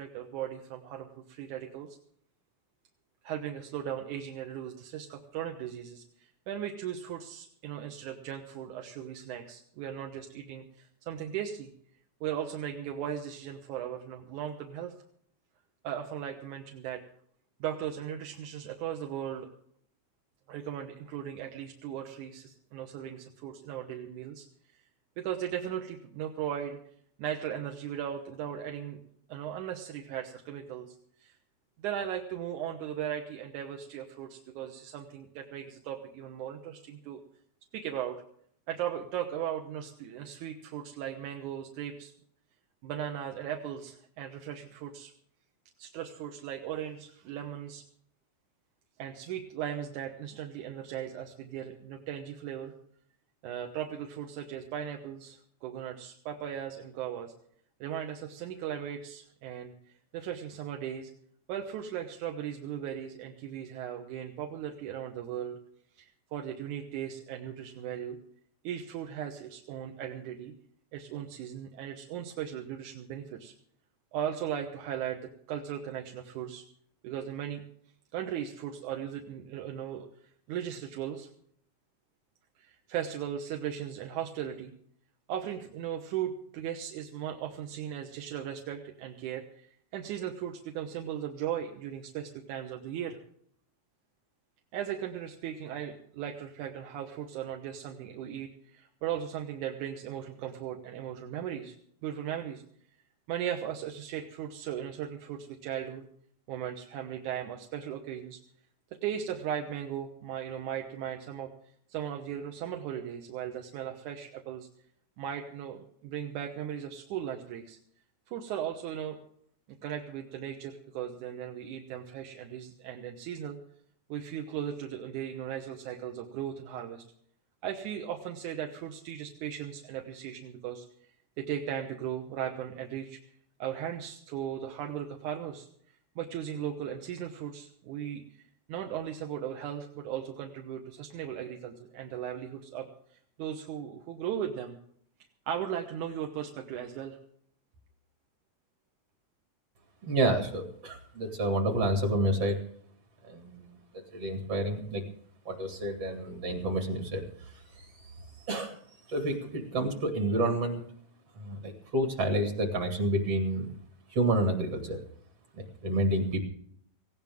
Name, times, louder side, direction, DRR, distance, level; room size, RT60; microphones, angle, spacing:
voice 1, 0.0-2.0 3.2-6.0 6.5-11.7 12.2-14.9 15.8-17.0 17.6-19.5 20.5-24.5 25.2-26.8 27.2-29.0 29.3-31.4 31.8-37.2 37.7-38.2 38.7-42.1 42.8-45.1 45.8-47.8 49.0-52.7 53.4-57.3 57.8-59.7 60.1-61.1 61.5-65.6 66.0-68.2 68.6-70.5 70.9-73.5 74.1-76.7 77.0-77.6 78.1-80.1 80.5-81.3 82.6-84.7 85.3-93.2 94.7-101.8 102.0-102.6 103.3-106.1 106.5-108.4 109.0-111.5 111.9-114.7 115.2-117.8 118.3-119.2 119.8-123.6 124.1-127.1 127.6-130.9 131.4-133.2 133.6-135.7 136.2-138.2 138.7-142.9 143.4-144.7 145.5-147.2, right 10 dB, 85° right, 3 dB, 2.6 m, -37 dB
voice 2, 150.0-152.6 153.2-153.8 154.1-155.0 155.5-157.8 158.5-158.8 159.1-160.8 161.4-163.7 164.1-165.0 165.5-166.4, right 1 dB, 55° right, 5 dB, 2.9 m, -29 dB
18.5 x 16.0 x 3.6 m, 0.63 s
omnidirectional pair, 3.4 m